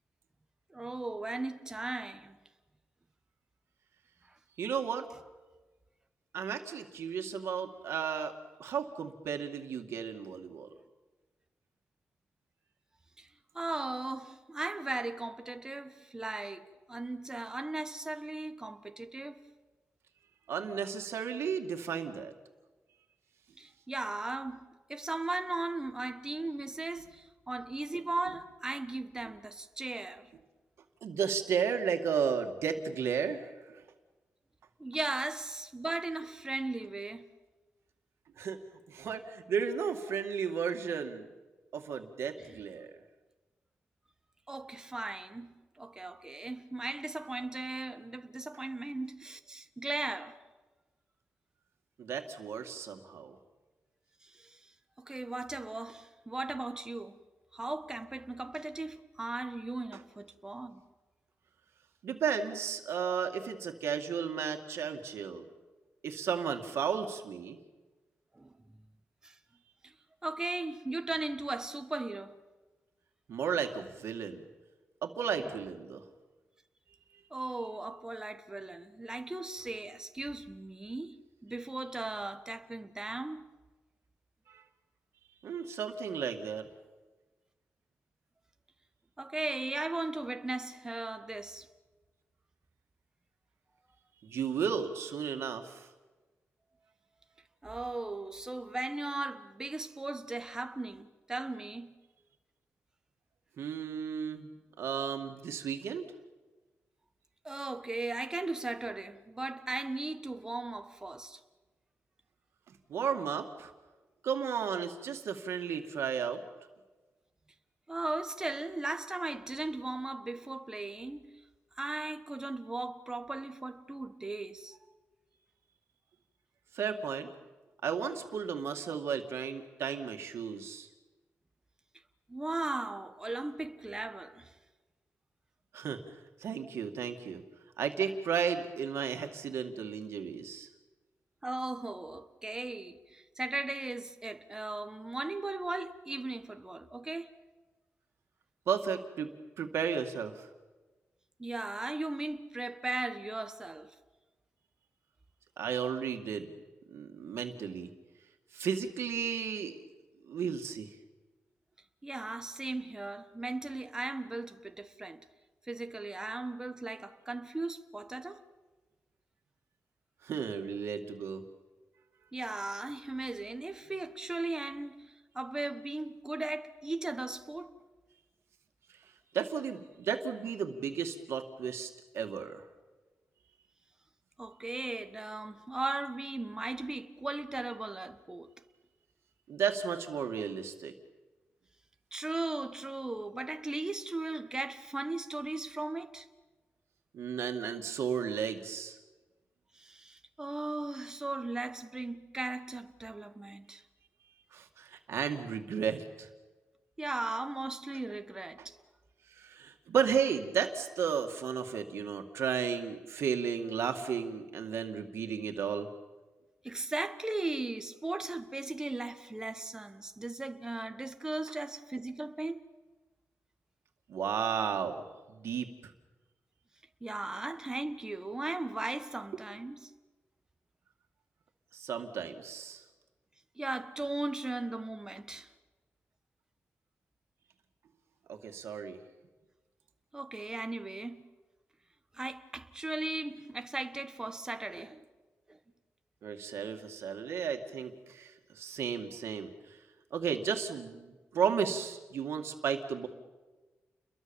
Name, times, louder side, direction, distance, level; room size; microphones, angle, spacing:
voice 1, 0.7-2.4 13.2-13.3 13.5-19.4 23.6-30.3 34.8-37.3 42.4-42.5 44.5-50.4 54.2-54.7 55.0-57.2 57.5-60.8 68.3-68.5 69.2-69.3 69.8-69.9 70.2-72.3 75.4-75.6 77.3-83.5 89.2-91.7 97.6-101.9 107.4-111.4 117.9-121.3 121.8-124.8 132.3-134.5 141.4-147.3 151.4-153.9 162.0-165.2 165.7-168.4 172.3-177.8 184.4-188.5 192.1-196.3 199.7-203.8 207.0-208.8 216.6-222.6 227.0-229.9 233.6-235.5 240.1-241.2 242.1-245.0 245.5-245.6, right 2 dB, 15° right, 1.2 m, -37 dB
voice 2, 4.6-5.1 6.3-8.3 8.6-10.7 20.5-22.3 31.0-33.8 38.4-38.6 38.9-41.3 41.7-42.9 52.0-53.4 62.0-65.4 66.0-67.6 73.3-74.4 75.0-76.0 84.5-84.6 85.4-86.7 94.2-95.9 103.6-104.5 104.8-106.1 112.7-113.7 114.2-116.4 126.7-127.3 127.8-130.9 135.7-136.1 136.4-137.4 137.8-140.7 148.7-149.3 149.6-150.5 155.6-156.5 156.9-157.9 158.5-159.8 160.3-160.9 170.2-171.4 179.3-182.7 189.5-190.9 197.1-199.0 204.5-206.3 209.3-215.9 224.1-225.0 225.3-225.9 231.7-232.8 238.3-239.0 246.2-249.8 250.1-253.1, right 7 dB, 85° right, 2.2 m, -34 dB
30.0 x 22.5 x 7.3 m
wide cardioid pair, 130°, 4 cm